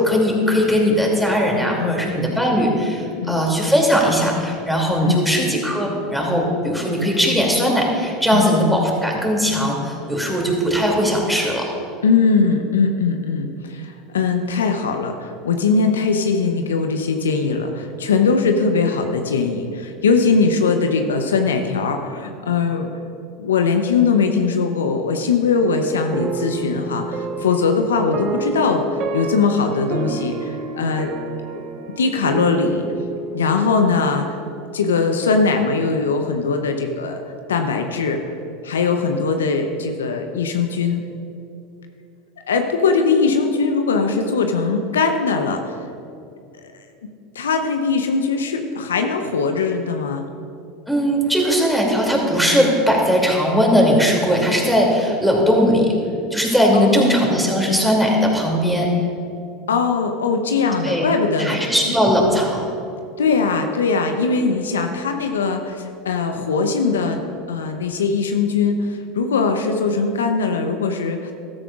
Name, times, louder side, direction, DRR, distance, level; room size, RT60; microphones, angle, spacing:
voice 1, 0.0-11.7 50.9-55.9 56.3-58.9 60.8-61.1 61.4-62.6, equal, ahead, -1 dB, 2.6 m, -19 dB
voice 2, 12.0-22.9 23.4-28.9 29.1-31.1 32.0-32.9 33.3-34.4 34.7-37.2 37.5-38.3 38.6-41.1 42.5-45.7 46.6-46.7 47.3-50.2 56.7-57.1 59.7-61.7 63.2-71.3, left 4 dB, 85° left, 5 dB, 0.7 m, -20 dB
sound 1, 26.1-35.3, right 3 dB, 50° right, 0.7 m, -29 dB
14.0 x 13.0 x 2.4 m, 2.6 s
hypercardioid pair, 85°, 0 cm